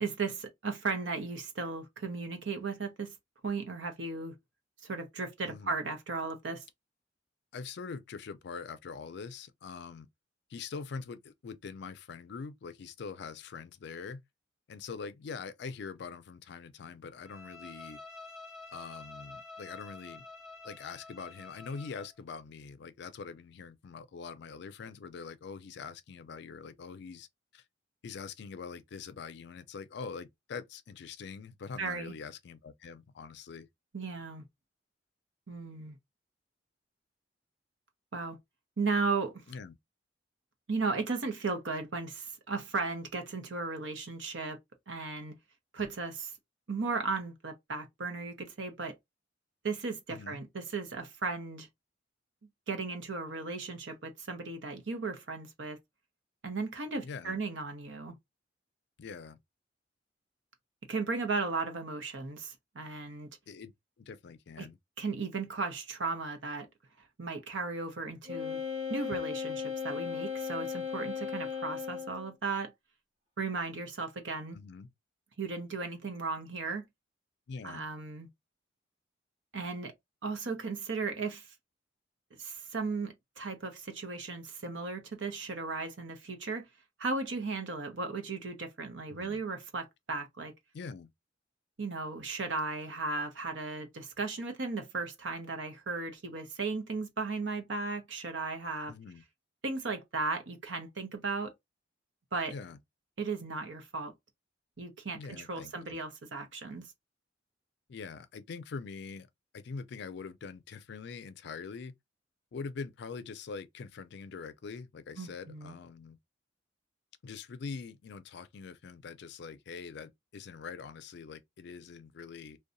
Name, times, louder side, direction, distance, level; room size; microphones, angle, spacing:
voice 1, 0.0-3.1 3.4-4.3 4.8-6.6 31.8-32.1 33.9-34.4 35.5-36.0 38.1-38.4 38.8-39.4 40.7-44.6 44.9-45.3 45.7-46.3 46.7-48.9 49.6-51.7 52.7-55.8 56.4-58.2 60.9-63.3 64.6-64.7 65.0-66.7 67.2-68.6 68.9-72.7 73.4-74.6 75.4-76.8 77.6-78.3 79.5-79.9 80.2-81.5 82.4-86.7 87.0-90.5 91.8-98.9 99.6-101.5 102.3-102.5 103.2-104.1 104.8-106.9 115.2-115.7, right 4 dB, 75° right, 0.8 m, -36 dB
voice 2, 7.5-10.1 10.5-14.2 14.7-18.0 18.7-20.3 20.6-27.3 27.5-27.6 28.0-33.7 39.5-39.7 50.1-50.4 57.0-57.4 59.0-59.4 63.5-63.7 64.0-64.8 74.5-74.9 77.5-77.8 89.1-89.4 90.7-91.1 98.9-99.2 102.5-102.8 105.2-106.0 107.9-109.3 109.5-111.9 112.5-116.2 117.2-122.6, left 5 dB, 60° left, 0.4 m, -43 dB
Bowed string instrument, 17.2-22.1, left 3 dB, 5° right, 0.8 m, -49 dB
Wind instrument woodwind instrument, 68.3-72.3, left 6 dB, 30° right, 1.2 m, -36 dB
2.7 x 2.2 x 2.5 m
head